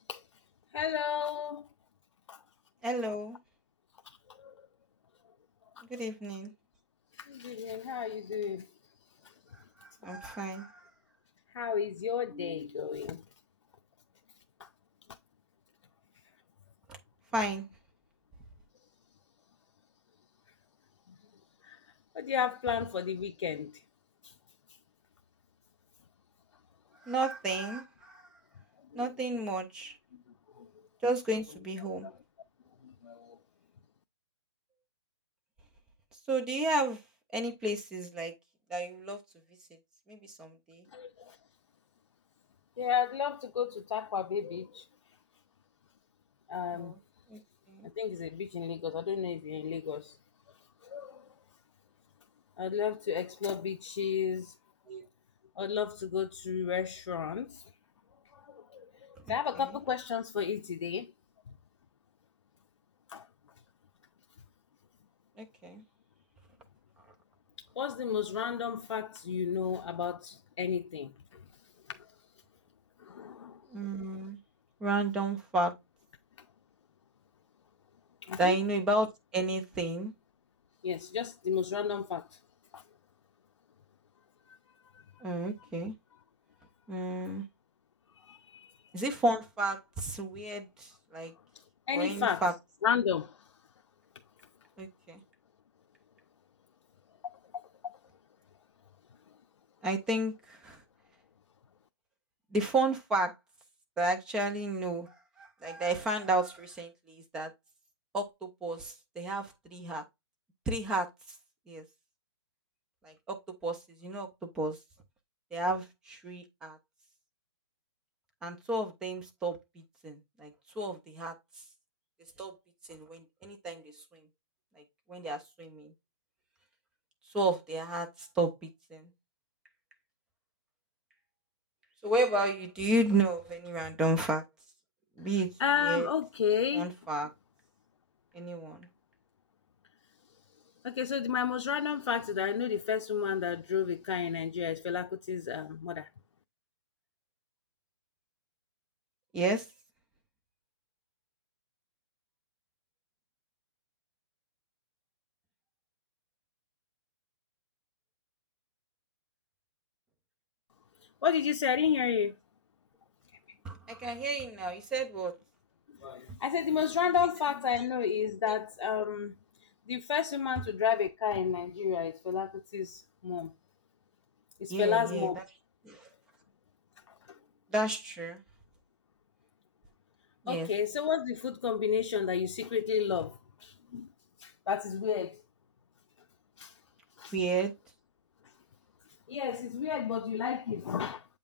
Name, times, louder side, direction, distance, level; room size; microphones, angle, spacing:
voice 1, 0.7-1.7 2.3-2.4 4.4-4.5 7.2-8.7 11.5-13.2 14.6-14.7 21.6-21.8 22.1-23.7 28.9-29.1 30.6-30.7 32.0-32.1 32.8-33.4 40.9-41.4 42.8-44.8 46.5-46.9 48.0-50.2 50.8-51.2 52.6-54.5 55.6-57.6 58.5-61.1 63.1-63.2 67.8-71.1 73.0-73.6 78.2-78.6 80.8-82.3 82.7-82.8 88.3-88.7 91.9-92.4 92.8-93.3 97.2-97.3 97.8-97.9 135.6-136.9 140.8-146.1 161.2-162.3 166.0-169.3 169.9-173.5 174.6-175.4 180.5-184.1 184.4-185.4 186.6-186.7 187.2-187.3 189.3-191.2, left 8 dB, 85° left, 0.5 m, -32 dB
voice 2, 2.8-3.4 5.9-6.5 9.5-10.8 12.3-12.7 17.3-17.7 27.0-28.3 28.9-29.9 31.0-32.1 36.3-37.0 37.3-38.3 38.7-39.2 40.1-40.9 46.7-47.0 47.3-47.4 47.7-47.9 54.9-55.0 59.3-59.8 65.4-65.8 73.7-74.4 74.8-75.7 78.4-80.1 85.2-85.9 86.9-87.5 88.9-91.3 91.9-92.5 94.8-95.2 99.8-100.8 102.5-103.3 104.0-105.1 105.4-107.5 108.1-110.0 110.7-111.1 111.7-111.8 113.0-114.8 115.5-116.8 118.4-119.6 120.0-121.3 122.4-122.6 122.9-123.8 125.1-125.9 127.3-129.1 132.0-134.4 135.2-135.5 135.8-136.1 136.7-137.3 138.3-138.9 149.3-149.7 163.6-165.3 168.5-168.6 174.7-175.4 175.8-176.1 177.7-178.4 180.4-180.7 187.3-187.7, right 2 dB, 5° right, 0.4 m, -32 dB
7.9 x 5.3 x 2.4 m
hypercardioid pair, 165°, 15 cm